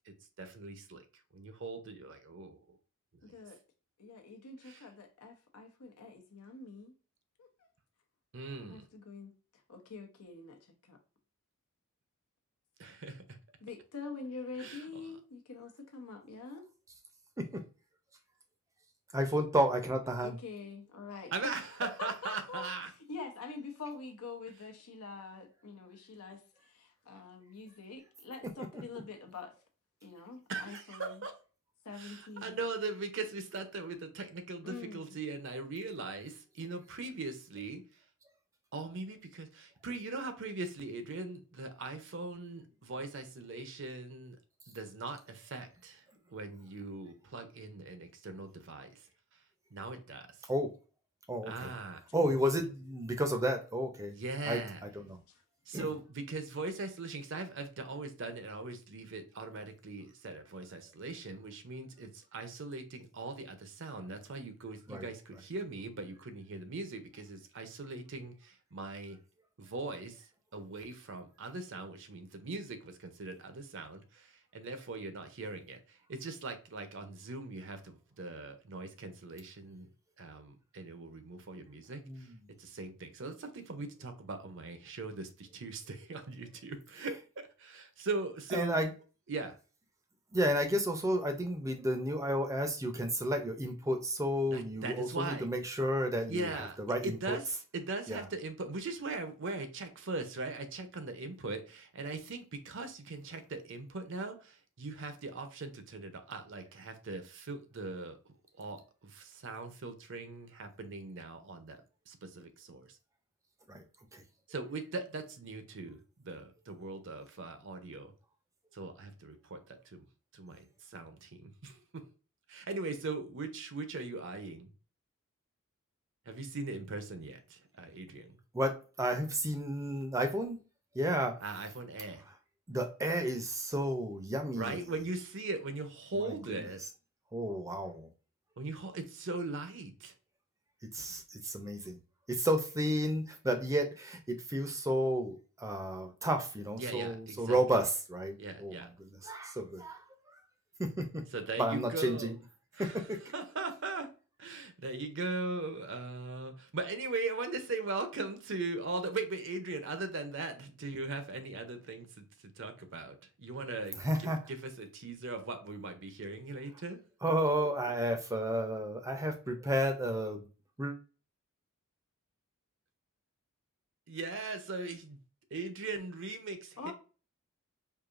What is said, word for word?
it's definitely slick. When you hold it, you're like, oh, nice. The, yeah, you don't check out the F iPhone Air is yummy. Mm. I have to go in. Okay, okay, nak check out. Victor, when you're ready, you can also come up, yeah? iPhone talk, I cannot tahan. Okay, alright. Yes, I mean, before we go with the Sheila, you know, with Sheila's um, music, let's talk a little bit about, you know, iPhone seventeen. I know that because we started with the technical difficulty mm. and I realized, you know, previously, or maybe because, pre, you know how previously, Adrian, the iPhone voice isolation does not affect when you plug in an external device. Now it does. Oh, oh, okay. Ah. Oh, was it because of that? Oh, okay. Yeah. I, I don't know. So, because voice isolation, because I've, I've always done it and I always leave it automatically set at voice isolation, which means it's isolating all the other sound. That's why you, go, you right, guys could right. hear me, but you couldn't hear the music because it's isolating my voice away from other sound, which means the music was considered other sound. And therefore, you're not hearing it. It's just like like on Zoom, you have the, the noise cancellation um, and it will remove all your music. Mm. It's the same thing. So that's something for me to talk about on my show this Tuesday on YouTube. so, so and I yeah. Yeah, and I guess also, I think with the new iOS, you can select your input. So that, you that also why. need to make sure that yeah, you have the right it inputs. Does, it does yeah. have the input, which is where I, where I check first, right? I check on the input. And I think because you can check the input now, you have the option to turn it on, like have the fil- the uh, sound filtering happening now on that specific source. Right, okay. So with that, that's new to the, the world of uh, audio. So I have to report that to to my sound team. Anyway, so which which are you eyeing? Have you seen it in person yet, uh, Adrian? What? I have seen iPhone? Yeah. Ah, iPhone Air. The Air is so yummy. Right? When you see it, when you hold it. Oh, wow. When you hold it's so light. It's it's amazing. It's so thin, but yet it feels so uh, tough, you know, yeah, so yeah, exactly. so robust, right? Yeah, oh yeah. my goodness, so good. So there but you I'm not go. changing. There you go. Uh, but anyway, I want to say welcome to all the... Wait, wait, Adrian, other than that, do you have any other things to, to talk about? You want to give, give us a teaser of what we might be hearing later? Oh, I have, uh, I have prepared a... Yeah, so Adrian remix hit... Oh.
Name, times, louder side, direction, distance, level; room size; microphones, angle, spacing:
voice 1, 0.1-1.0 1.3-2.8 4.6-4.8 8.3-8.9 12.8-13.2 14.6-15.1 21.3-22.9 30.5-31.3 31.9-37.8 38.7-44.4 44.7-49.1 49.7-50.5 51.5-52.0 54.1-54.8 55.7-69.2 69.6-79.9 80.2-82.3 82.6-87.2 87.6-88.8 89.3-89.6 94.5-95.5 96.3-96.8 97.0-108.2 108.6-111.8 112.1-113.0 114.5-118.1 118.7-120.0 120.3-122.0 122.5-124.7 126.3-128.4 131.4-132.2 134.6-136.8 138.6-140.1 146.8-147.8 148.4-148.9 151.3-152.3 152.7-154.1 154.4-167.0 167.6-167.9 174.1-175.2 175.5-176.9, right 3 dB, 60° right, 0.7 m, -40 dB
voice 2, 3.2-3.6 4.0-6.9 7.4-7.7 8.6-9.3 9.7-11.0 13.6-16.7 20.2-22.7 23.1-29.6 30.0-31.2 31.8-32.6 34.6-35.2 55.3-55.4 176.8-176.9, left 4 dB, 85° left, 0.8 m, -45 dB
voice 3, 19.1-20.4 50.5-50.7 51.3-51.7 52.1-54.1 54.4-55.2 55.7-55.9 64.9-65.1 82.1-82.4 88.5-88.9 90.3-96.5 96.9-97.4 98.1-98.2 113.7-113.8 114.1-114.2 128.5-130.6 130.9-131.3 132.7-134.9 136.3-136.7 137.3-138.1 140.9-142.0 142.3-150.0 150.3-150.4 150.8-151.2 151.6-152.3 152.8-153.2 164.0-164.4 167.2-170.5 170.8-170.9, equal, 15° right, 0.5 m, -32 dB
4.7 x 2.7 x 2.5 m
head